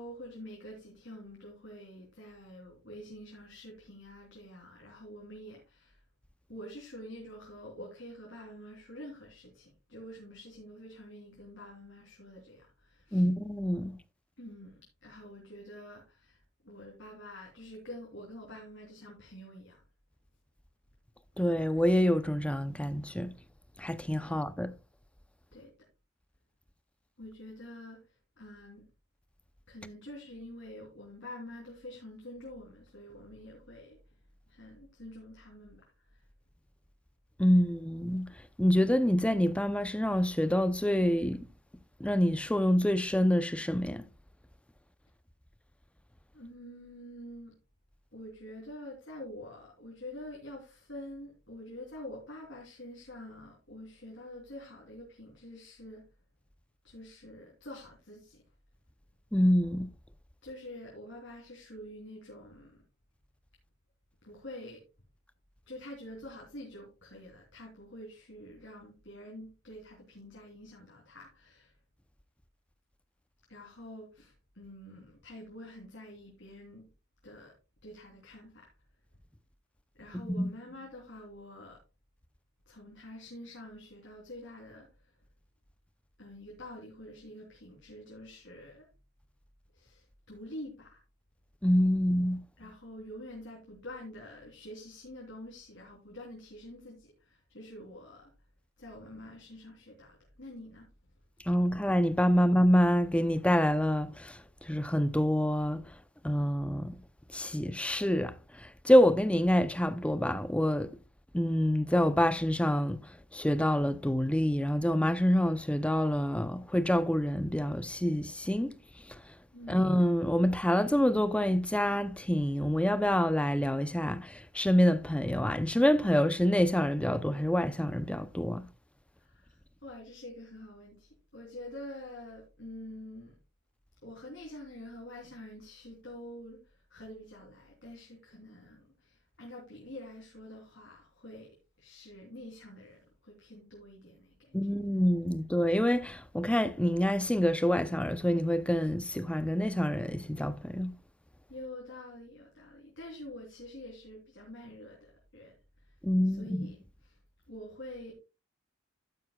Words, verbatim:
或者每隔几天我们都会在微信上视频啊这样，然后我们也我是属于那种和我可以和爸爸妈妈说任何事情，就我什么事情都非常愿意跟爸爸妈妈说的这样。嗯嗯，然后我觉得我的爸爸就是跟我跟我爸爸妈妈就像朋友一样。对，我也有种这样的感觉，还挺好的。对的，我觉得嗯，可能就是因为我们爸妈都非常尊重我们，所以我们也会很尊重他们吧。嗯，你觉得你在你爸妈身上学到最让你受用最深的是什么呀？嗯，我觉得在我，我觉得要分，我觉得在我爸爸身上，我学到的最好的一个品质是，就是做好自己。嗯就是我爸爸是属于那种不会，就他觉得做好自己就可以了，他不会去让别人对他的评价影响到他。然后，嗯，他也不会很在意别人的对他的看法。然后我妈妈的话，我从她身上学到最大的，嗯，一个道理或者是一个品质就是独立吧。嗯然后永远在不断的学习新的东西，然后不断的提升自己，这是我在我妈妈身上学到的。那你呢？嗯，看来你爸爸妈妈给你带来了就是很多嗯启示啊。就我跟你应该也差不多吧，我嗯在我爸身上学到了独立，然后在我妈身上学到了会照顾人，比较细心。嗯，嗯，我们谈了这么多关于家庭，我们要不要来聊一下身边的朋友啊？你身边朋友是内向人比较多，还是外向人比较多啊？哇，这是一个很好问题。我觉得，嗯，我和内向的人和外向人其实都合得比较来，但是可能按照比例来说的话，会是内向的人会偏多一点那感觉。嗯，对，因为我看你应该性格是外向人，所以你会更喜欢跟内向人一起交朋友。有道理，有道理。但是我其实也是比较慢热的人，所嗯以我会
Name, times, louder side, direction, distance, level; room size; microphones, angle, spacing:
voice 1, 0.0-6.0 6.5-13.3 14.4-19.8 24.2-24.4 25.5-25.7 27.2-28.8 29.7-34.0 34.5-36.2 46.3-47.5 48.1-56.0 56.8-58.4 60.4-62.8 64.2-64.8 65.7-71.8 73.5-76.9 77.2-77.5 77.8-78.7 80.0-81.8 82.7-85.1 86.2-88.9 89.7-91.0 92.6-98.3 98.8-100.9 119.5-119.8 129.2-133.3 134.0-144.6 151.5-156.0 156.2-156.8 157.0-157.2 157.5-158.1, left 1 dB, 60° left, 3.3 m, -47 dB
voice 2, 13.1-14.0 21.4-23.3 23.8-24.7 37.4-38.3 38.6-41.4 42.0-44.1 59.3-59.9 80.4-80.5 91.6-92.4 101.4-105.9 106.2-107.0 107.3-110.9 111.3-113.0 113.3-118.8 119.1-119.2 119.7-128.7 144.5-150.9 156.0-156.7, equal, 5° left, 0.6 m, -27 dB
12.5 x 9.6 x 2.3 m
head